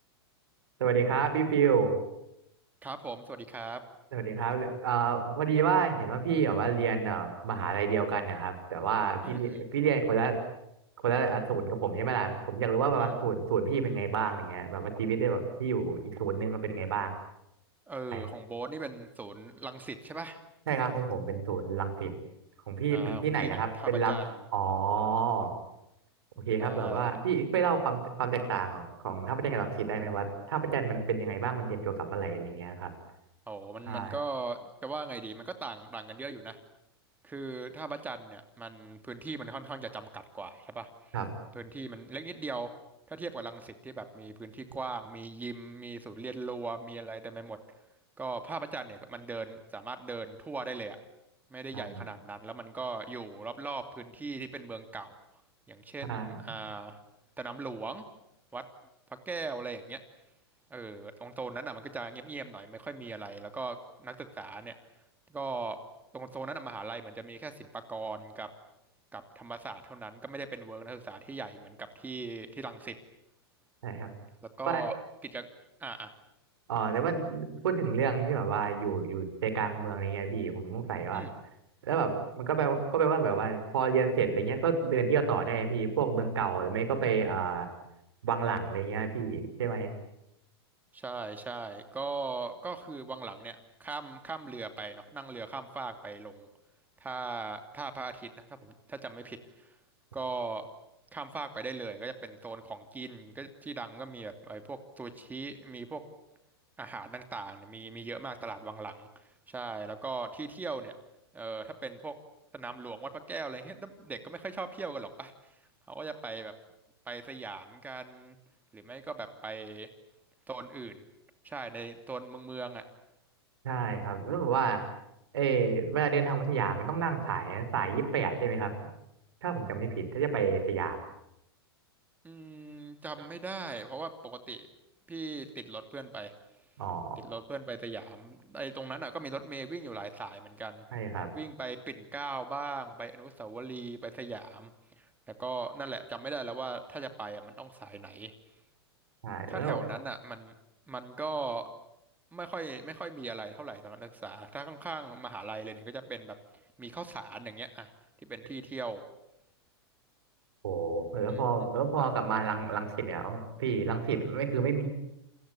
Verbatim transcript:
สวัสดีครับพี่ฟิวครับผมสวัสดีครับสวัสดีครับเอ่อพอดีว่าเห็นว่าพี่แบบว่าเรียนเอ่อมหาลัยเดียวกันนะครับแต่ว่าพี่อืมอืมพี่เรียนคนละคนละสูตรกับผมใช่ไหมล่ะผมอยากรู้ว่าแบบว่าสูตรสูตรพี่เป็นไงบ้างอย่างเงี้ยแบบว่าชีวิตได้แบบที่อยู่อีกสูตรหนึงมันเป็นไงบ้างเออของใช่โบ๊ทนี่เป็นศูนย์รังสิตใช่ป่ะใช่ครับของผมเป็นสูตรรังสิตของพี่อ่าเป็นที่ไหนนะคของพี่เป็นรับเป็นรับท่าพระจันทร์อ๋อโอเคคใช่รับแบบว่าพี่ไปเล่าความความแตกต่างของท่าพระจันทร์กับรังสิตได้ไหมว่าท่าพระจันทร์มันเป็นยังไงบ้างมันเกี่ยวกับอะไรอย่างเงี้ยครับโอ้มันใช่มันก็จะว่าไงดีมันก็ต่างต่างกันเยอะอยู่นะคือท่าพระจันทร์เนี่ยมันพื้นที่มันค่อนข้างจะจำกัดกว่าใช่ป่ะครับพื้นที่มันเล็กนิดเดียวถ้าเทียบกับรังสิตที่แบบมีพื้นที่กว้างมียิมมีศูนย์เรียนรู้มีอะไรเต็มไปหมดก็ท่าพระจันทร์เนี่ยมันเดินสามารถเดินทั่วได้เลยอะไม่ได้ใหญ่ขใช่นาดนั้นแล้วมันก็อยู่รอบๆพื้นที่ที่เป็นเมืองเก่า อย่างเช่นใช่อ่าสนามหลวงวัดพระแก้วอะไรอย่างเงี้ยเออตรงโซนนั้นอ่ะมันก็จะเงียบๆหน่อยไม่ค่อยมีอะไรแล้วก็นักศึกษาเนี่ยก็ตรงโซนนั้นอะมหาลัยเหมือนจะมีแค่ศิลปากรกับกับธรรมศาสตร์เท่านั้นก็ไม่ได้เป็นเวิร์กนักศึกษาที่ใหญ่เหมือนกับที่ที่รังสิตใช่ครับแล้วก็ว่า กิจอ่าอ่าอ๋อแล้วว่าพูดถึงเรื่องที่แบบว่าอยู่อยู่ใจกลางเมืองอะไรเงี้ยพี่ผมสงสัยว่าอืมแล้วแบบมันก็แปลก็แปลว่าแบบว่าพอเรียนเสร็จอะไรเงี้ยก็เดินเที่ยวต่อได้พี่พวกเมืองเก่าหรือไม่ก็ไปอ่าบางหลังอะไรเงี้ยพี่ใช่ไหมใช่ใช่ก็ก็คือวังหลังเนี่ยข้ามข้ามเรือไปเนาะนั่งเรือข้ามฟากไปลงท่าท่าพระอาทิตย์นะถ้าผมถ้าจำไม่ผิด ก็ข้ามฟากไปได้เลยก็จะเป็นโซนของกินก็ที่ดังก็มีแบบไอ้พวกซูชิมีพวกอาหารต่างๆเนี่ยมีมีเยอะมากตลาดวังหลังใช่แล้วก็ที่เที่ยวเนี่ยเออถ้าเป็นพวกสนามหลวงวัดพระแก้วอะไรเงี้ยเด็กก็ไม่ค่อยชอบเที่ยวกันหรอกปะเขาก็จะไปแบบไปสยามกันหรือไม่ก็แบบไปโซนอื่นใช่ในโซนเมืองเมืองอ่ะใช่ครับรู้สึกว่าเออเวลาเดินทางไปสยามมันต้องนั่งสายสายยี่สิบแปดใช่ไหมครับถ้าผมจำไม่ผิดถ้าจะไปสยามอืมจำไม่ได้เพราะว่าปกติพี่ติดรถเพื่อนไป อ๋อติดรถเพื่อนไปสยามไอ้ตรงนั้นอ่ะก็มีรถเมล์วิ่งอยู่หลายสายเหมือนกันใช่ครับวิ่งไปปิ่นเกล้าบ้างไปอนุสาวรีย์ไปสยามแต่ก็นั่นแหละจำไม่ได้แล้วว่าถ้าจะไปอ่ะมันต้องสายไหนใช่แล้ถ้าแถววนั้นอ่ะมันมันก็ไม่ค่อยไม่ค่อยมีอะไรเท่าไหร่สำหรับนักศึกษาถ้าข้างๆมหาลัยเลยเนี่ยก็จะเป็นแบบมีข้าวสารอย่างเงี้ยอ่ะที่เป็นที่เที่ยวโอ้แล้วพออืมแล้วพอกลับมารังรังสิตเนี่ยพี่รังสิตไม่คือไม่มี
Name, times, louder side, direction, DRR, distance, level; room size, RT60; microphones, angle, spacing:
voice 1, 0.8-1.9 4.1-10.4 11.0-17.1 18.1-18.2 20.7-22.1 22.7-25.5 26.5-32.9 33.9-34.2 41.1-41.3 51.7-52.0 56.1-56.4 73.8-74.1 74.7-74.8 76.7-81.2 81.8-87.7 88.2-89.9 123.6-124.8 125.3-128.7 129.4-131.0 133.2-133.3 136.8-137.2 140.9-141.3 149.2-149.9 160.6-164.9, right 6 dB, 75° right, 9 dB, 6.0 m, -29 dB
voice 2, 2.8-3.8 9.2-9.7 12.9-13.2 17.9-20.4 22.9-24.2 26.6-27.2 33.5-36.6 37.2-40.9 41.5-42.7 43.1-47.6 48.2-51.0 51.5-55.1 55.7-57.0 57.4-58.0 58.5-58.7 59.1-60.0 60.7-64.7 65.3-65.8 66.1-68.5 69.1-73.0 74.6-74.9 75.2-75.5 75.8-76.1 81.1-81.3 90.9-96.5 97.0-99.8 100.1-100.7 101.1-106.0 106.8-109.1 109.5-110.9 111.3-112.1 112.5-115.3 115.9-116.5 117.1-118.4 118.7-119.9 120.5-121.0 121.4-122.8 132.2-134.7 135.1-136.3 137.2-140.8 141.3-144.7 145.0-145.1 145.4-148.3 149.5-150.5 150.9-151.7 152.3-156.3 156.8-157.9 158.2-159.0 161.3-161.4, right 3 dB, 10° right, 8 dB, 2.7 m, -39 dB
28.0 x 21.5 x 8.6 m, 0.83 s
hypercardioid pair, 110°, 13 cm